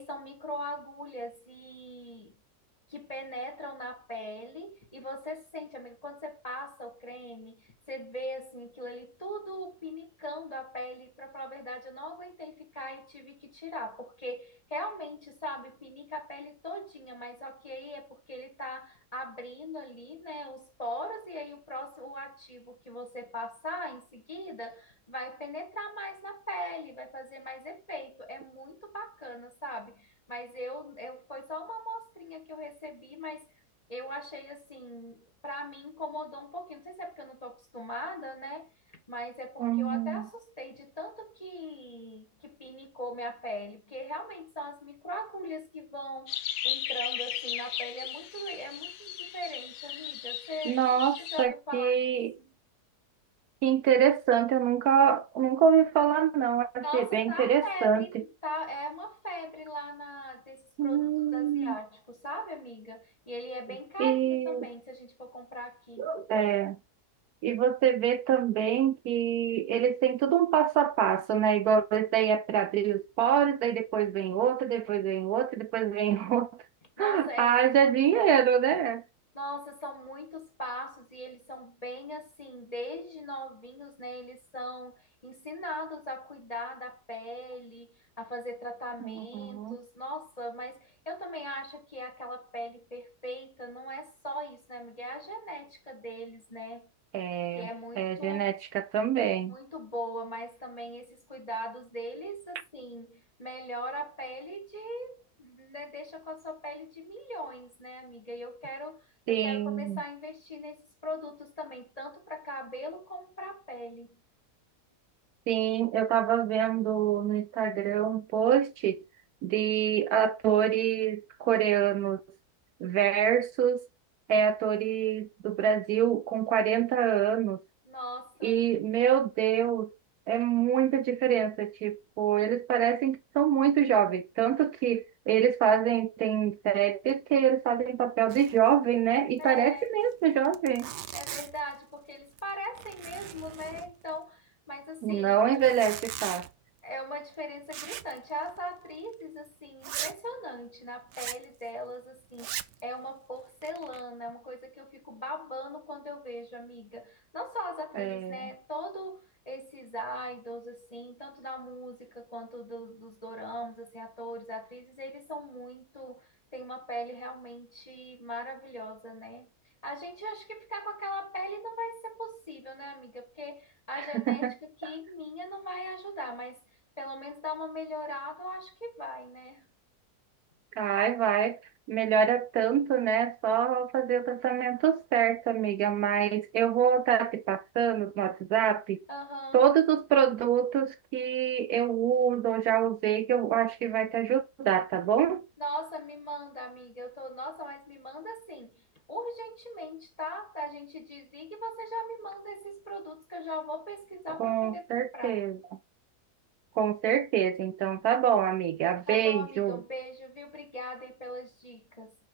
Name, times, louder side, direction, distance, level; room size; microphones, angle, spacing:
voice 1, 0.0-2.4 2.9-33.5 33.9-38.7 39.1-50.9 51.2-52.1 52.4-52.5 56.8-66.1 77.0-78.1 79.3-96.9 97.5-98.5 99.5-114.2 127.8-128.6 139.4-139.9 141.1-145.7 146.8-169.5 169.8-176.6 177.0-179.7 189.1-189.6 195.6-205.4 209.1-212.2, equal, 20° left, 2.2 m, -40 dB
voice 2, 39.6-40.2 50.7-52.3 53.6-58.2 60.8-61.7 64.0-64.7 66.0-66.8 67.4-76.5 77.0-79.0 89.3-89.8 97.1-97.7 98.0-99.6 109.3-110.0 115.5-119.0 119.4-122.2 122.8-123.9 124.3-127.6 128.4-129.9 130.3-140.9 145.0-146.5 158.0-158.4 174.0-174.5 180.8-181.6 181.9-189.0 189.5-195.5 204.4-205.6 206.8-209.8, right 9 dB, 70° right, 1.1 m, -26 dB
sound 1, 46.3-51.5, left 12 dB, 70° left, 0.9 m, -36 dB
Zipper (clothing), 138.3-138.7 138.9-139.0 139.4-139.5 140.1-140.2 140.5-141.7 142.2-142.5 142.8-144.2 145.5-146.5 147.7-148.2 148.5-148.6 149.1-149.2 149.8-150.2 151.1-151.5 152.3-152.8 153.4-154.0, right 12 dB, 90° right, 1.3 m, -39 dB
6.0 x 5.6 x 4.0 m
omnidirectional pair, 1.7 m